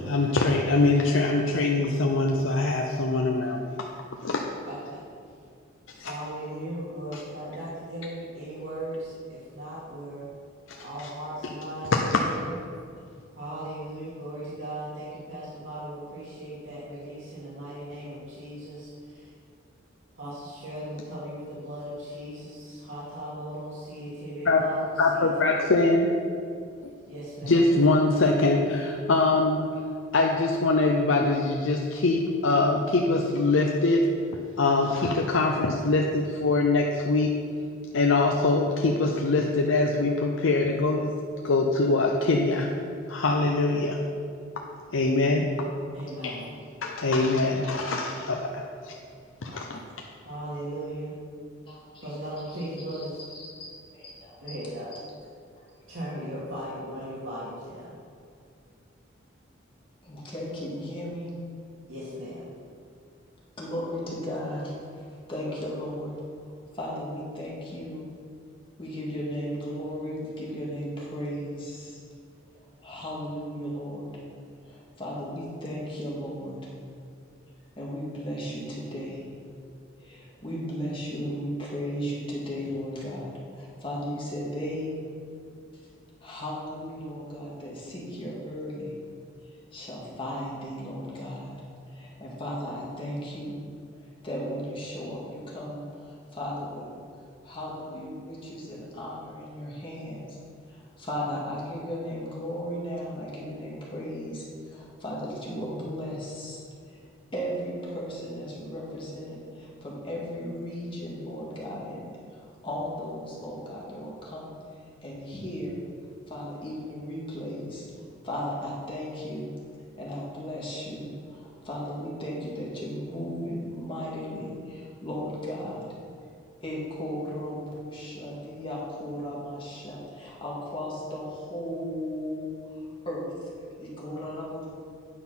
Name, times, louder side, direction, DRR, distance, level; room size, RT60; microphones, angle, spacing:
voice 1, 0.1-3.8 4.2-4.4 6.0-6.1 10.7-10.8 11.9-12.2 24.5-24.6 25.0-26.1 27.4-29.7 30.1-34.1 34.6-37.3 37.9-41.1 41.4-42.7 43.1-44.0 44.9-45.5 46.8-48.9 49.4-49.8, left 3 dB, 80° left, 1 dB, 0.7 m, -23 dB
voice 2, 4.7-5.0 6.0-10.3 10.8-12.6 13.4-19.3 20.1-25.9 27.1-27.7 45.9-46.5 49.4-49.6 50.2-51.1 52.0-53.2 54.4-54.9 55.9-57.9 61.9-62.5, right 1 dB, 80° right, -9 dB, 2.4 m, -37 dB
voice 3, 51.7-54.6 54.9-55.0 55.6-55.7 60.0-61.3 63.6-68.1 68.8-72.0 72.5-74.1 74.6-76.6 77.8-79.2 80.0-85.0 86.2-89.0 89.4-91.5 91.9-93.6 93.9-96.9 97.4-100.4 100.7-106.6 106.9-107.0 107.3-112.0 112.3-114.5 115.0-115.8 116.3-117.9 118.2-119.5 120.0-125.9 126.6-133.5 133.8-134.7, equal, 25° left, -5 dB, 1.9 m, -36 dB
9.4 x 6.0 x 5.7 m, 2.4 s
head